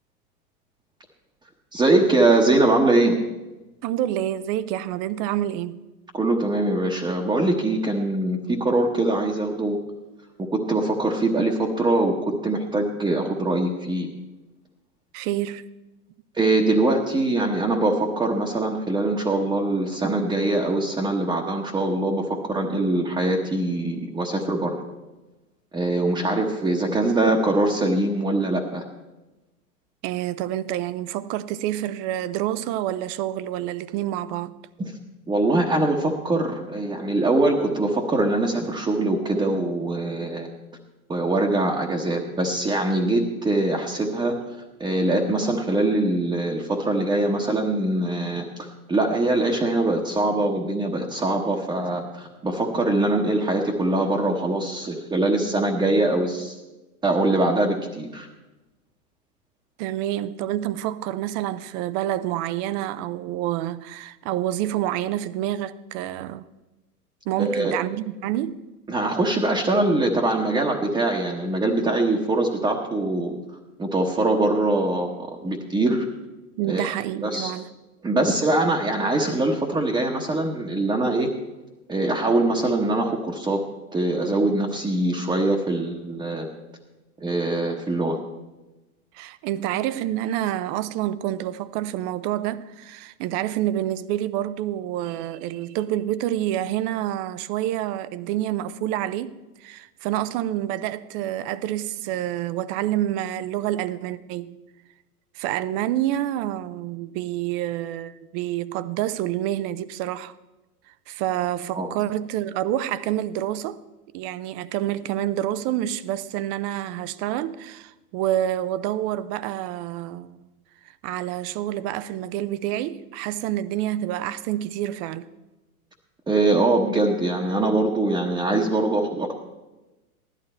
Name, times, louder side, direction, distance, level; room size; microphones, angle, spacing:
voice 1, 1.7-3.1 6.1-9.8 10.5-14.1 16.4-24.7 25.7-28.8 34.8-34.9 35.3-40.5 41.1-44.3 44.8-56.5 57.0-58.3 67.4-67.7 68.9-73.3 73.8-76.0 76.7-76.9 77.2-77.5 78.0-81.3 81.9-83.6 83.9-86.5 87.2-88.2 111.7-111.9 126.3-129.3, right 2 dB, 10° right, 1.0 m, -23 dB
voice 2, 3.8-5.8 15.1-15.6 30.0-34.5 59.8-66.5 67.3-68.6 76.5-77.7 89.1-104.6 105.3-110.3 111.1-113.8 114.1-120.5 121.0-125.3, right 12 dB, 30° right, 0.5 m, -28 dB
15.5 x 11.5 x 4.3 m
hypercardioid pair, 115°, 45 cm